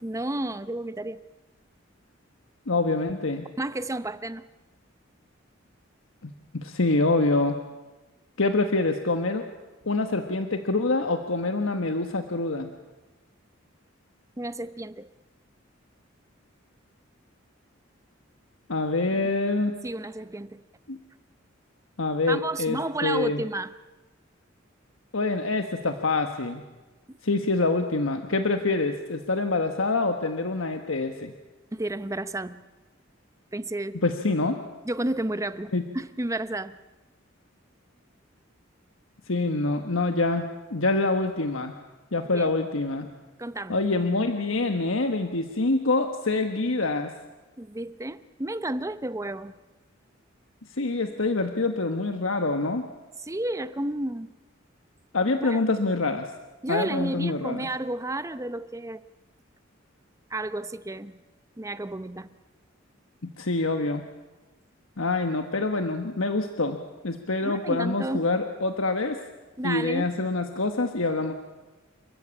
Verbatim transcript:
No, yo vomitaría. No, obviamente. Más que sea un pastel, ¿no? Sí, obvio. ¿Qué prefieres, comer una serpiente cruda o comer una medusa cruda? Una serpiente. A ver, Sí, una serpiente. a ver, Vamos, vamos por la este... última. Bueno, esta está fácil. Sí, sí, es la última. ¿Qué prefieres, estar embarazada o tener una E T S? Mentira, embarazada. Pensé, Pues sí, ¿no? yo contesté muy rápido. Embarazada. Sí, no, no, ya, ya es la última, ya fue la Ok, última. contame. Oye, muy bien, ¿eh? Veinticinco seguidas. ¿Viste? Me encantó este juego. Sí, está divertido, pero muy raro, ¿no? Sí, es como... Había Bueno, preguntas muy raras. yo Había preguntas muy elegiría comer raras. algo raro de lo que algo así que me haga vomitar. Sí, obvio. Ay, no, pero bueno, me gustó. No, Espero me podamos encantó. jugar otra vez. Iré a Dale, hacer unas cosas y hablamos.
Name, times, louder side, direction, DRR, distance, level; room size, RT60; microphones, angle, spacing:
voice 1, 0.0-1.2 3.6-4.4 14.4-15.1 19.8-20.6 22.3-23.7 27.1-27.2 31.7-32.6 33.5-34.0 34.8-36.8 42.3-42.5 43.4-43.8 47.6-49.5 53.2-54.3 55.4-55.6 56.6-59.0 60.3-61.2 61.6-62.3 67.4-68.3 69.6-70.1, right 1 dB, 15° right, 13 dB, 0.7 m, -31 dB
voice 2, 2.7-3.4 6.5-7.6 8.4-9.5 9.8-12.7 18.7-19.7 20.9-21.0 22.0-23.4 25.1-26.6 27.2-31.3 34.0-34.6 35.7-35.8 39.3-41.7 42.1-43.1 43.7-47.1 50.8-52.8 55.1-56.3 56.7-57.7 63.2-64.0 65.0-66.8 67.0-69.2 69.6-71.3, left 3 dB, 80° left, 6 dB, 1.4 m, -26 dB
29.0 x 14.0 x 8.5 m, 1.2 s
head